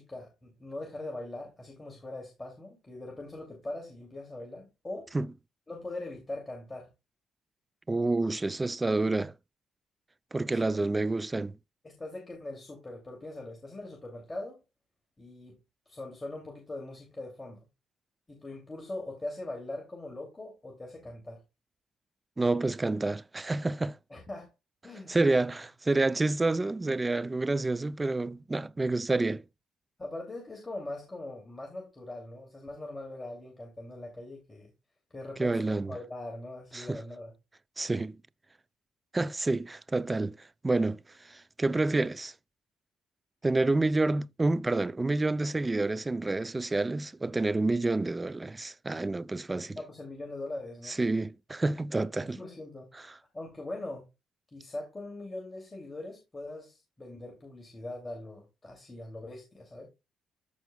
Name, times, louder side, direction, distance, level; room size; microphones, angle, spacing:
voice 1, 0.0-5.1 5.7-6.9 10.5-10.9 11.8-14.6 15.2-15.6 15.9-17.7 18.3-21.4 24.1-24.5 24.8-25.4 30.0-34.7 35.1-37.3 49.8-51.0 52.2-52.9 53.3-54.0 54.5-59.9, left 2 dB, 20° left, 2.5 m, -41 dB
voice 2, 7.9-9.3 10.3-11.6 22.4-24.0 25.1-29.4 35.4-36.0 36.7-37.0 37.8-38.2 39.1-41.0 41.2-42.3 43.4-49.8 50.9-52.4, right 2 dB, 20° right, 0.4 m, -28 dB
13.5 x 4.7 x 2.2 m
cardioid pair, 90°, 0 cm